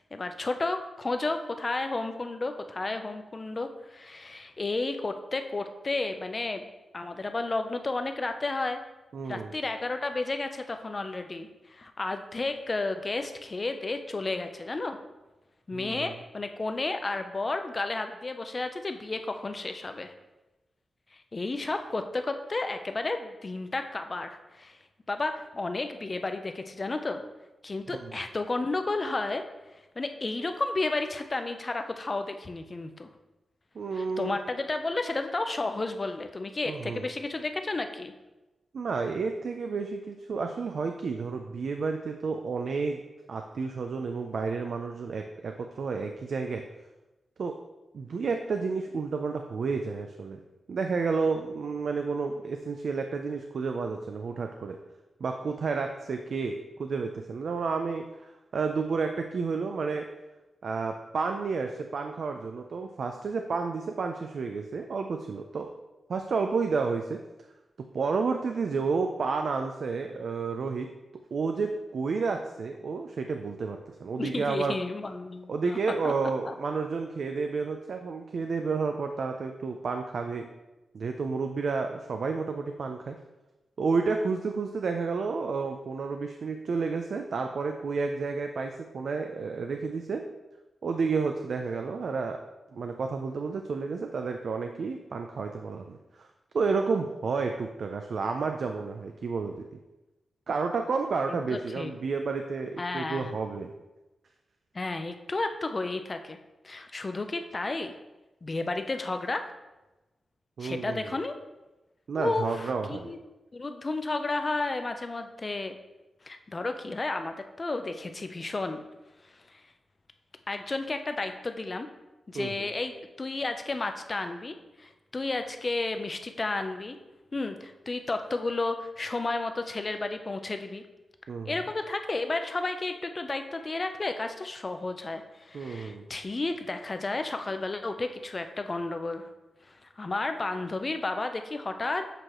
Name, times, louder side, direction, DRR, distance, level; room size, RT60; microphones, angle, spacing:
voice 1, 0.1-6.7 6.9-8.8 9.3-15.0 15.7-20.1 21.3-24.8 25.1-27.2 27.6-29.4 30.0-33.1 33.9-38.1 74.2-75.8 76.0-76.1 76.5-76.6 101.3-101.9 102.8-103.3 104.7-106.4 106.6-107.9 108.4-109.5 110.6-111.4 112.2-113.2 113.5-115.8 116.2-118.8 119.5-119.6 120.5-121.9 122.3-127.0 127.3-130.8 131.4-139.3 139.7-142.0, left 3 dB, 30° left, 7 dB, 0.4 m, -32 dB
voice 2, 9.1-9.5 15.7-16.1 27.9-28.1 33.8-34.4 36.7-37.0 38.7-43.0 43.3-46.6 47.4-47.5 47.9-50.4 50.7-54.8 55.2-60.1 60.6-65.7 66.1-67.2 67.9-70.9 71.3-74.7 75.5-80.4 80.9-83.2 83.8-90.2 90.8-92.4 92.7-96.3 96.5-99.6 100.5-103.7 110.6-111.1 112.1-113.1 122.3-122.7 131.3-131.6 135.5-136.0, right 4 dB, 60° right, 5 dB, 0.4 m, -31 dB
7.6 x 4.7 x 3.0 m, 1.0 s
wide cardioid pair, 160°, 0 cm